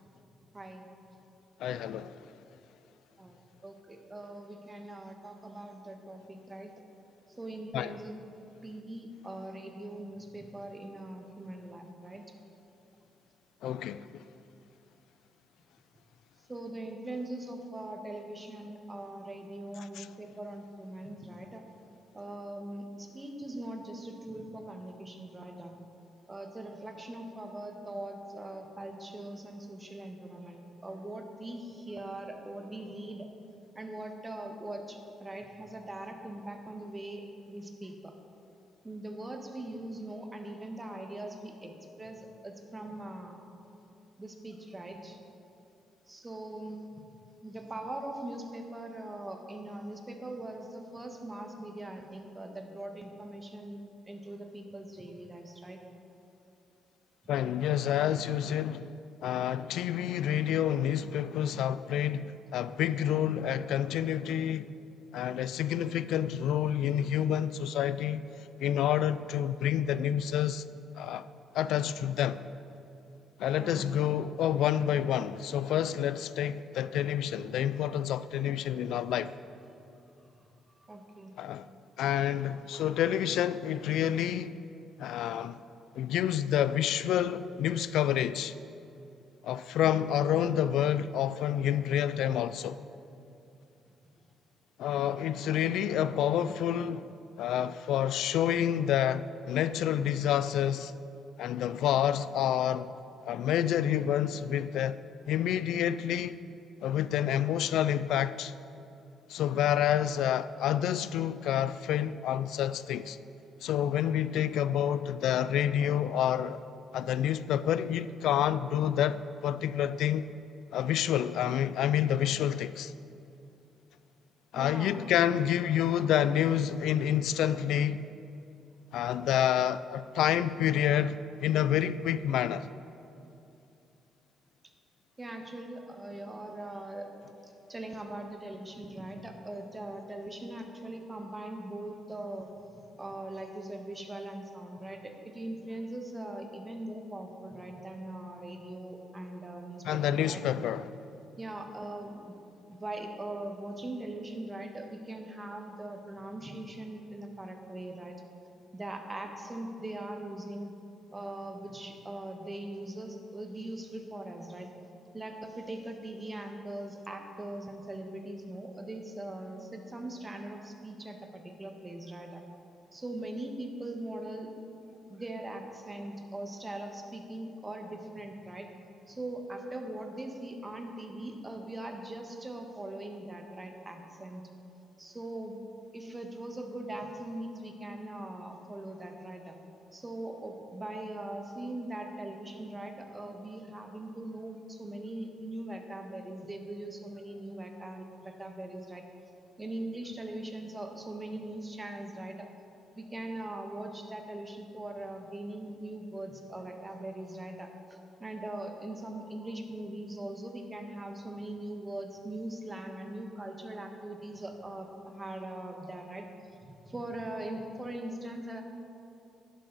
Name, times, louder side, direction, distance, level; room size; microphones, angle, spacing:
voice 1, 0.5-0.9 3.2-3.4 3.6-6.7 7.4-8.1 8.6-12.2 16.5-21.6 22.1-25.8 26.3-33.3 33.7-38.1 38.8-43.4 44.2-45.2 46.1-47.0 47.4-55.8 73.6-74.0 80.8-81.4 124.5-125.0 135.2-137.1 137.4-142.5 142.8-150.4 151.4-152.4 152.7-158.2 158.7-160.7 161.1-164.7 165.1-172.4 172.9-174.5 175.1-178.7 179.1-184.5 185.0-185.6 185.9-189.6 189.9-199.0 199.6-202.5 202.9-216.3 216.7-218.6, right 1 dB, 20° right, 1.5 m, -41 dB
voice 2, 1.6-2.1 7.7-7.9 13.6-14.0 20.0-20.1 57.3-58.9 59.2-64.6 65.1-68.2 68.6-70.6 71.0-71.3 71.5-72.4 73.4-79.3 81.4-81.6 82.0-84.6 85.0-85.6 86.0-88.5 89.4-92.8 94.8-97.1 97.4-100.9 101.4-102.9 103.2-105.0 105.3-106.4 106.8-108.5 109.3-113.2 113.6-116.6 116.9-120.3 120.7-122.9 124.5-128.0 128.9-132.7 149.8-151.0, left 10 dB, 85° left, 0.3 m, -28 dB
11.5 x 11.0 x 4.1 m
cardioid pair, 90°, 0 cm